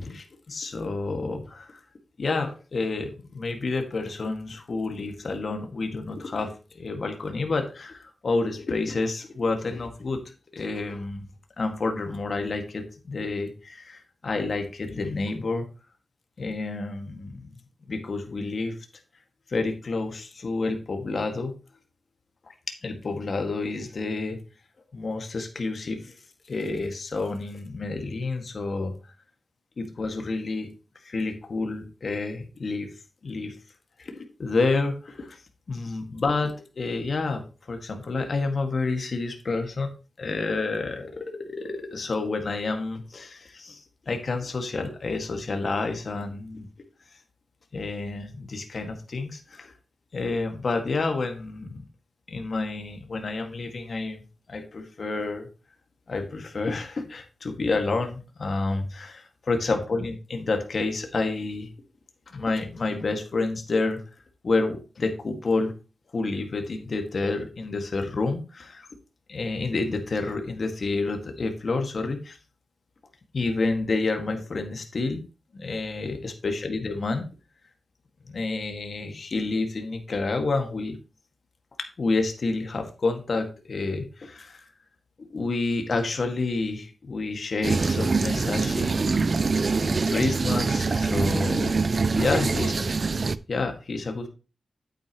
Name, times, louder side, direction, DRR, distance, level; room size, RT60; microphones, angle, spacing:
voice 1, 0.0-1.8 2.2-10.2 10.5-11.2 11.6-15.7 16.4-17.5 17.9-18.8 19.5-21.5 22.5-24.4 24.9-26.1 26.5-29.1 29.8-30.7 31.0-32.9 33.2-33.6 34.0-35.4 35.7-39.9 40.2-46.7 47.7-49.7 50.1-51.8 52.3-55.5 56.1-61.7 62.3-64.0 64.4-65.7 66.1-68.9 69.3-72.4 73.3-75.2 75.5-77.2 78.3-81.0 81.8-84.7 85.2-89.2 89.8-92.9 93.5-94.3, left 3 dB, 55° left, 5 dB, 1.9 m, -29 dB
sound 1, 87.6-93.4, right 4 dB, 50° right, 0.5 m, -24 dB
9.1 x 8.9 x 3.0 m, 0.32 s
wide cardioid pair, 95°, 0 cm